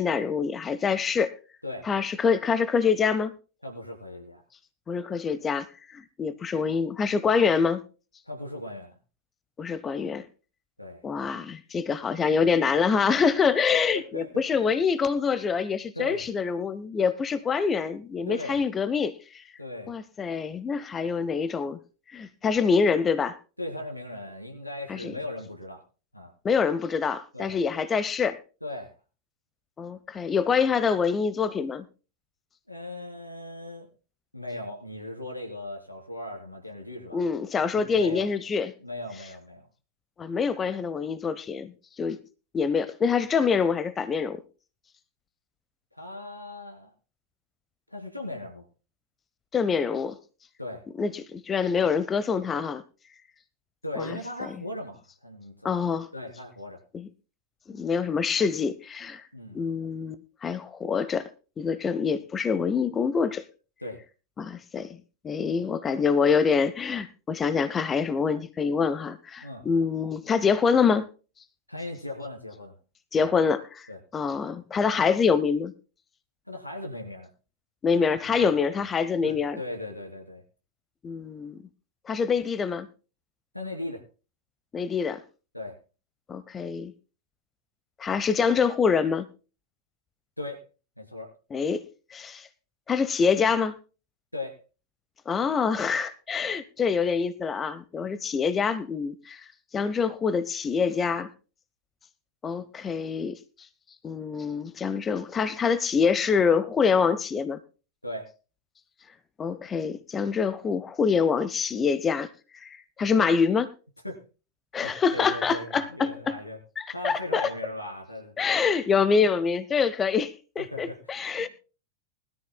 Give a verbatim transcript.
现代人物也还在世。对，他是科他是科学家吗？他不是科学家。不是科学家，也不是文艺，他是官员吗？他不是官员。不是官员。对。哇，这个好像有点难了哈。也不是文艺工作者，也是真实的人物，也不是官员，也没参与革命。对。哇塞，那还有哪一种？他是名人对吧？对，他是名人，应该是没有人不知道啊。没有人不知道，但是也还在世。对。OK， 有关于他的文艺作品吗？嗯，没有。你是说这个小说啊，什么电视剧是吧？嗯，小说、电影、电视剧。没有，没有，没有。哇，没有关于他的文艺作品，就也没有。那他是正面人物还是反面人物？他他是正面人物。正面人物。对。那居居然没有人歌颂他哈。对，哇塞。他还活着嘛？哦。对，他还活着。没有什么事迹。嗯，还活着，一个正也不是文艺工作者。对，哇塞，哎，我感觉我有点，我想想看还有什么问题可以问哈。嗯，他结婚了吗？他也结婚了，结婚了。结婚了。对。哦，他的孩子有名吗？他的孩子没名。没名，他有名，他孩子没名。对对对对对。嗯，他是内地的吗？他内地的。内地的。对。OK， 他是江浙沪人吗？对，没错。哎，他是企业家吗？对。哦，这有点意思了啊！如果是企业家，嗯，江浙沪的企业家 ，OK， 嗯，江浙沪，他是他的企业是互联网企业吗？对。OK， 江浙沪互联网企业家，他是马云吗？有名有名，这个可以。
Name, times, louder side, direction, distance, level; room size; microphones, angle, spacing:
voice 1, 0.0-1.3 1.8-3.3 4.9-7.8 9.6-10.3 11.0-19.4 19.9-21.8 22.1-23.4 24.9-25.1 26.4-28.4 29.8-31.9 37.1-38.7 40.2-42.2 42.5-44.4 49.5-50.2 51.0-52.8 54.0-54.5 55.6-56.1 56.9-57.1 57.7-59.2 59.5-61.3 61.6-63.4 64.4-64.9 65.2-71.1 73.1-75.7 77.8-79.6 81.0-81.6 82.1-82.9 84.7-85.2 86.3-86.9 88.0-89.3 91.5-91.8 92.1-92.5 92.9-93.7 95.3-101.3 102.4-103.4 104.0-107.6 109.4-113.7 114.7-116.4 116.8-117.5 118.4-121.5, left 5 dB, 20° left, 0.8 m, -25 dB
voice 2, 3.6-4.4 8.2-8.9 10.8-11.0 13.7-14.4 15.9-16.2 18.3-18.6 19.6-19.9 23.6-25.8 26.1-26.3 27.3-27.6 28.6-28.9 32.7-33.9 34.3-37.2 37.7-38.3 38.8-39.6 45.9-46.9 47.9-48.7 50.6-50.8 53.8-55.8 56.1-56.8 59.3-59.6 63.8-64.0 69.4-69.6 71.7-72.7 73.1-73.2 73.9-74.0 76.5-77.3 78.2-78.9 79.2-80.4 83.5-84.0 85.5-85.8 90.4-90.6 91.0-91.3 94.3-94.6 108.0-108.3 114.0-114.2 114.8-116.6 116.9-118.3 120.6-121.5, left 1 dB, 90° left, 3.3 m, -38 dB
20.5 x 13.0 x 2.2 m
figure-of-eight pair, 90°, 0 cm